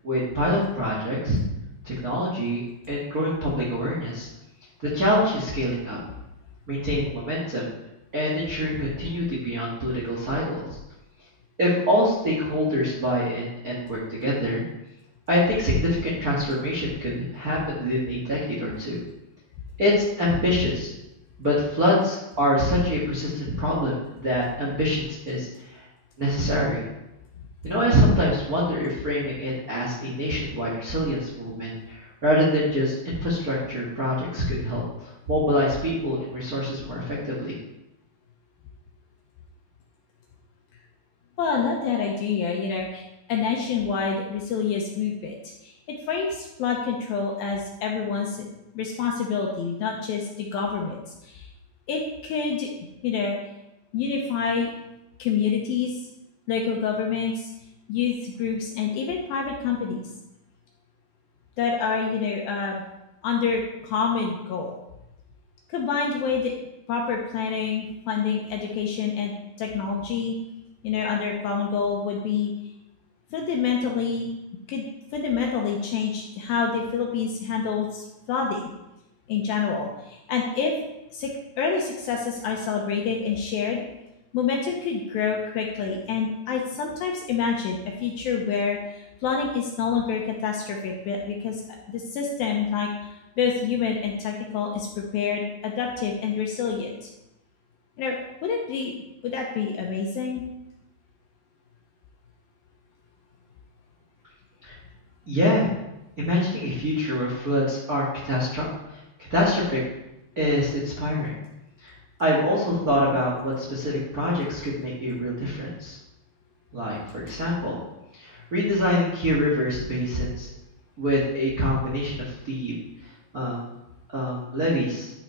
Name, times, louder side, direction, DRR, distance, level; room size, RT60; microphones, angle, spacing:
voice 1, 0.0-1.4 1.8-2.6 2.9-4.3 4.9-6.0 6.7-7.7 8.1-10.8 11.6-14.6 15.3-19.0 19.8-20.9 21.4-25.5 25.7-25.8 26.2-26.8 27.6-34.8 35.3-37.6 104.6-104.7 105.3-105.7 106.2-109.8 110.3-111.3 111.8-111.9 112.2-116.0 116.7-117.8 118.2-120.5 121.0-122.8 123.3-123.6 124.1-125.1, left 1 dB, 70° right, -5 dB, 0.8 m, -25 dB
voice 2, 41.4-45.3 45.6-48.5 48.7-51.0 51.2-51.5 51.9-52.7 53.0-53.4 53.9-54.7 55.2-55.9 56.5-57.5 57.9-60.1 61.6-62.8 63.2-64.7 65.7-66.5 66.9-69.3 69.6-70.3 70.8-72.5 73.3-74.3 74.7-74.8 75.1-78.6 79.3-80.7 81.1-81.3 81.6-83.8 84.3-91.6 91.9-96.9 98.0-98.2 98.4-98.9 99.2-100.4, left 6 dB, 75° left, 0 dB, 2.3 m, -27 dB
11.0 x 5.6 x 4.5 m, 0.91 s
omnidirectional pair, 5.1 m